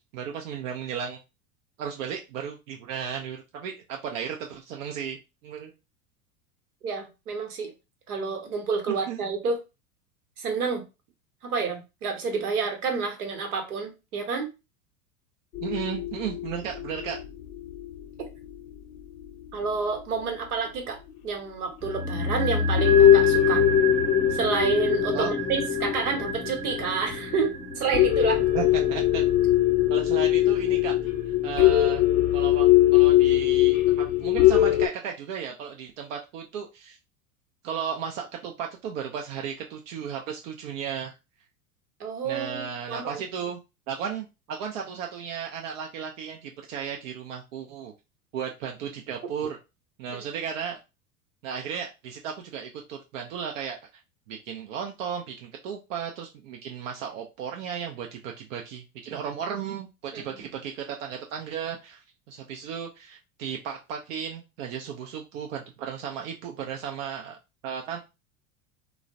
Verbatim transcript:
Baru pas menjelang menjelang harus balik baru liburan gitu. Tapi apa Nair tetap seneng sih. Ya memang sih kalau kumpul keluarga itu seneng, apa ya, nggak bisa dibayarkan lah dengan apapun, ya kan? Mm-mm, mm-mm, bener kak, bener kak. Kalau momen apalagi kak yang waktu lebaran yang paling kakak suka? Selain otomatis oh. kakak kan dapat cuti kak. Selain itulah. Kalau selain itu ini kak, uh, kalau kalau di tempat mungkin sama kayak kakak juga ya. Kalau di tempatku itu kalau masak ketupat itu baru pas hari ketujuh, H plus tujuhnya. Oh. Nah, nah pas itu, aku kan aku kan satu-satunya anak laki-laki yang dipercaya di rumahku buat bantu di dapur. Nah maksudnya karena, nah akhirnya di situ aku juga ikut turut bantu lah kayak bikin lontong, bikin ketupat, terus bikin masak opornya yang buat dibagi-bagi, bikin orem-orem buat dibagi-bagi ke tetangga-tetangga. Terus habis itu dipak-pakin, belanja subuh-subuh, bantu bareng sama ibu, bareng sama uh, tante.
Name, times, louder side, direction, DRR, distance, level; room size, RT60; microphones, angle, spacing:
voice 1, 0.1-1.2 1.8-5.7 8.9-9.2 15.6-17.2 25.1-25.3 28.5-28.6 28.9-29.2 29.9-31.0 31.4-32.0 32.3-32.7 32.9-37.0 37.6-41.1 42.2-43.6 43.9-47.9 48.3-49.6 50.0-50.8 51.4-53.8 54.3-62.0 62.3-67.4 67.6-68.0, right 7 dB, 60° right, 1 dB, 0.6 m, -35 dB
voice 2, 6.8-7.7 8.1-9.6 10.4-10.8 11.4-14.5 19.5-21.0 21.2-23.6 24.3-28.4 31.6-31.7 42.0-43.2 50.1-50.2 60.1-60.2, right 5 dB, 80° right, 3 dB, 1.0 m, -29 dB
sound 1, 15.5-19.5 19.9-20.0 21.1-21.2 21.7-21.8 22.3-22.5 22.8-34.9, left 12 dB, 45° left, 0.6 m, -22 dB
sound 2, 21.8-32.1 32.3-32.4, right 1 dB, 5° right, 0.3 m, -31 dB
3.0 x 2.0 x 2.5 m, 0.27 s
hypercardioid pair, 85°, 44 cm